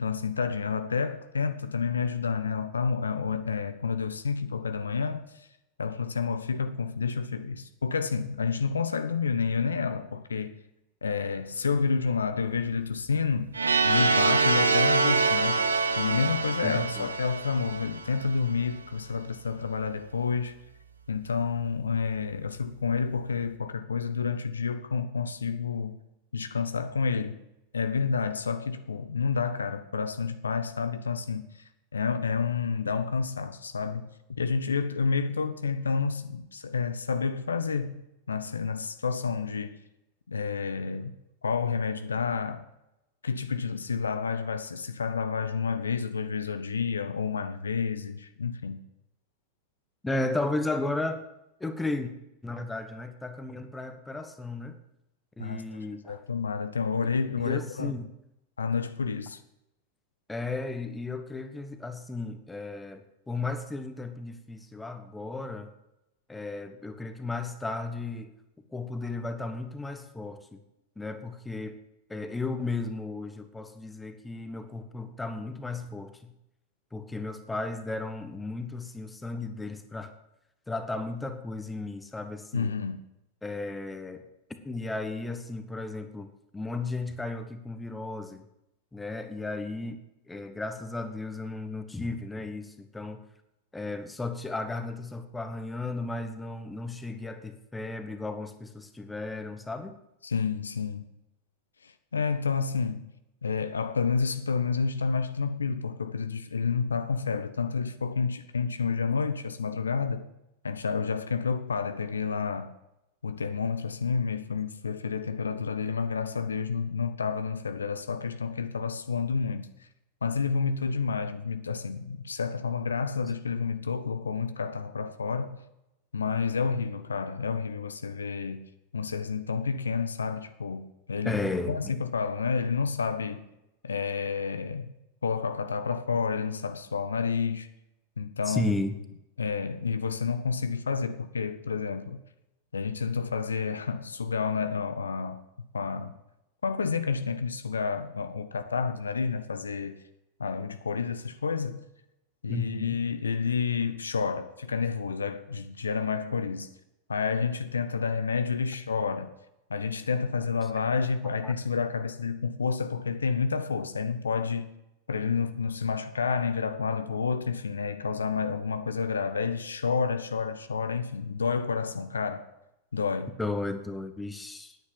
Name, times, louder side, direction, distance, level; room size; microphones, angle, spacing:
voice 1, 0.0-5.5 5.8-10.6 11.0-13.6 13.8-20.5 21.1-26.0 26.3-27.4 27.7-31.6 31.9-39.8 40.3-41.1 41.4-42.7 43.2-48.8 55.4-55.6 56.1-57.9 58.6-59.4 82.5-83.0 100.2-101.1 101.8-103.1 103.4-110.3 110.6-112.8 113.2-119.9 120.2-125.6 126.1-131.4 131.7-133.5 133.8-134.9 135.2-137.7 138.2-138.7 139.4-142.2 142.7-145.4 145.7-146.2 146.6-150.0 150.4-151.9 152.4-156.7 157.1-159.3 159.7-164.7 165.1-172.5 172.9-173.3, left 5 dB, 75° left, 0.7 m, -29 dB
sound 1, 13.5-18.4, right 4 dB, 75° right, 0.9 m, -25 dB
voice 2, 16.6-17.1 50.0-51.2 51.6-52.1 52.4-54.8 55.4-56.2 57.4-58.1 60.3-65.7 66.3-68.3 68.7-70.6 71.0-71.8 72.1-76.3 76.9-80.1 80.7-82.7 83.4-84.3 84.6-86.3 86.5-88.4 88.9-90.0 90.3-93.2 93.7-99.9 131.2-132.0 138.5-138.9 152.5-152.9 161.4-161.5 173.4-174.8, left 2 dB, 10° left, 1.3 m, -34 dB
9.9 x 9.1 x 7.9 m
figure-of-eight pair, 90°, 0 cm